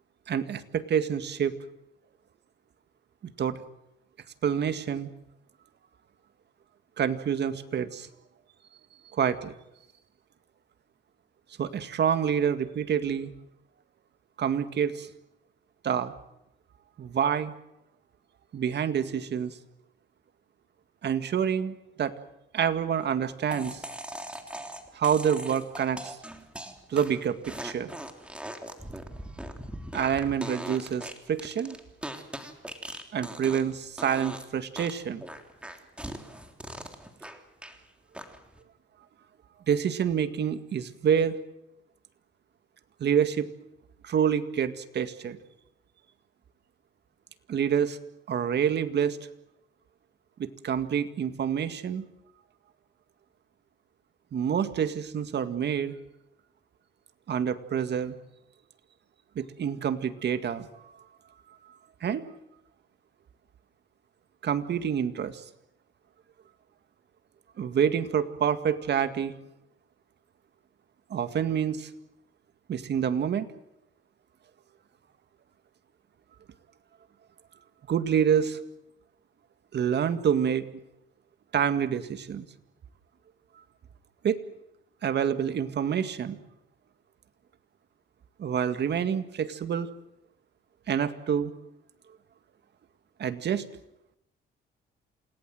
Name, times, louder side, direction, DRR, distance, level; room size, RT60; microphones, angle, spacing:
voice 1, 0.3-1.5 3.4-3.6 4.4-5.1 7.0-8.1 9.1-9.5 11.6-13.3 14.4-15.1 15.8-16.1 17.0-17.5 18.5-19.6 21.0-22.1 22.5-23.8 24.9-26.2 26.9-28.0 29.9-31.8 33.1-35.2 39.7-41.4 43.0-43.5 44.0-45.4 47.5-48.0 48.3-49.2 50.4-52.1 54.3-56.0 57.3-58.1 59.4-60.7 62.0-62.3 64.4-65.4 67.6-69.3 71.1-71.9 72.7-73.5 77.9-78.6 79.7-80.7 81.5-82.4 84.2-84.4 85.0-86.4 88.4-89.9 90.9-91.5 93.2-93.7, right 8 dB, 60° right, 10 dB, 2.0 m, -27 dB
sound 1, 23.5-33.7 34.0-34.5 34.8-37.8 38.1-38.6, right 1 dB, 5° right, 3.4 m, -40 dB
28.5 x 19.0 x 7.8 m, 0.85 s
cardioid pair, 90°, 20 cm